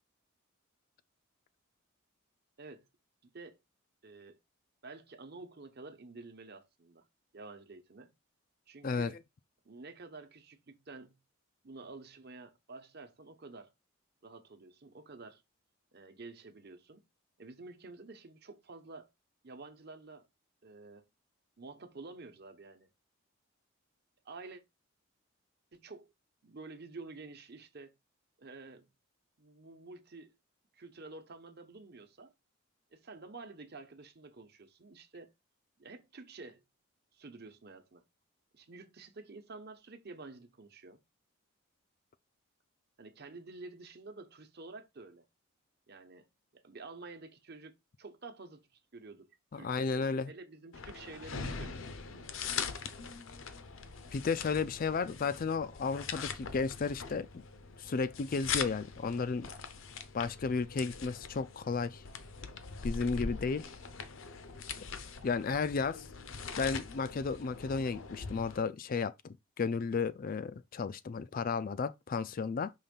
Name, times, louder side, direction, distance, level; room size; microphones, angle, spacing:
voice 1, 4.0-4.4 4.8-7.1 7.3-8.1 8.7-9.2 9.6-11.2 11.6-13.7 14.2-15.4 15.9-17.0 17.4-19.1 19.4-20.3 20.6-21.1 21.6-22.9 24.2-24.6 25.7-26.1 26.4-28.0 28.4-28.9 29.4-30.4 30.7-32.3 32.9-35.3 35.8-36.6 37.1-38.1 38.5-41.0 43.0-45.3 45.9-46.3 46.5-52.3, right 3 dB, 50° right, 1.0 m, -50 dB
voice 2, 49.5-50.3 54.1-57.3 57.8-59.5 60.1-62.0 62.8-63.6 65.2-66.1 66.6-72.7, left 5 dB, 40° left, 0.4 m, -33 dB
sound 1, 50.7-68.6, left 5 dB, 70° left, 0.8 m, -42 dB
5.7 x 3.2 x 5.3 m
head